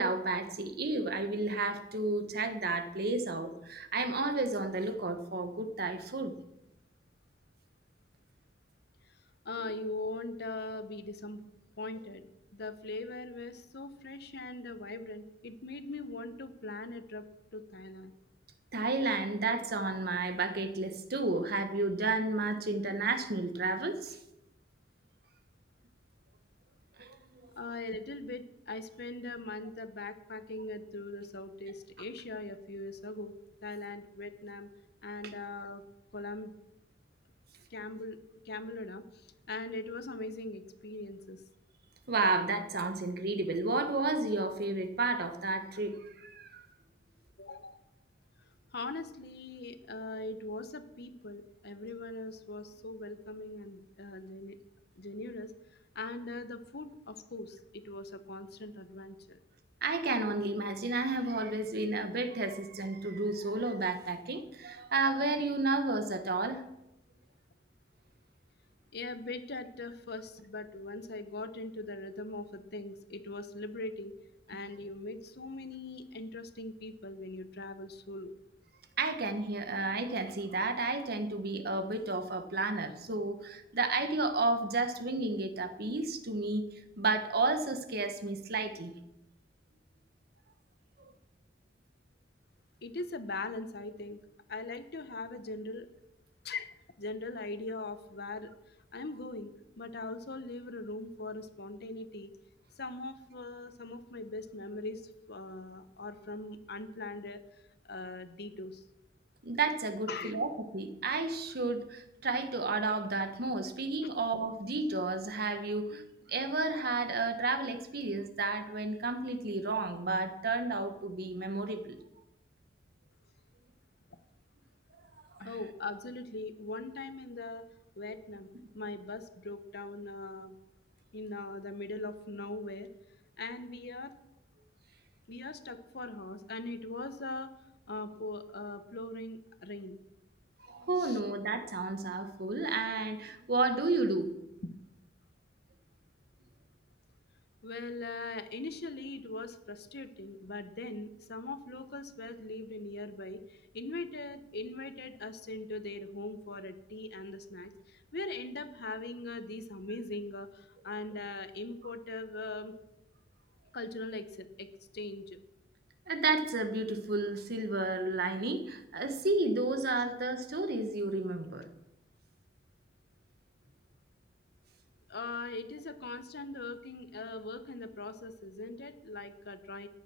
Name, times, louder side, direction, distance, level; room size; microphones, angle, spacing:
voice 1, 0.0-6.3 18.7-24.2 27.0-27.5 42.1-46.6 59.8-66.6 79.0-86.7 87.0-88.9 91.0-91.1 109.4-116.0 116.3-122.0 125.3-125.5 140.7-144.3 166.1-171.6, right 3 dB, 60° right, 1.4 m, -32 dB
voice 2, 9.4-11.4 11.8-12.2 12.5-17.3 17.5-18.1 27.6-33.3 33.6-34.7 35.0-35.8 36.1-36.5 37.7-38.2 38.4-41.4 47.4-47.8 48.7-54.6 54.9-55.5 55.9-59.4 68.9-74.1 74.5-78.4 92.8-94.2 94.5-95.9 96.4-96.7 97.0-98.5 98.9-102.3 102.8-105.0 105.3-107.4 107.8-108.8 110.1-110.4 124.1-124.2 125.4-127.6 128.0-128.5 128.7-130.5 131.1-132.9 133.4-134.1 135.3-137.5 137.9-140.0 141.0-141.2 147.6-162.7 163.7-164.7 164.9-165.4 175.1-179.9, left 2 dB, 65° left, 1.2 m, -41 dB
14.0 x 10.0 x 6.4 m
head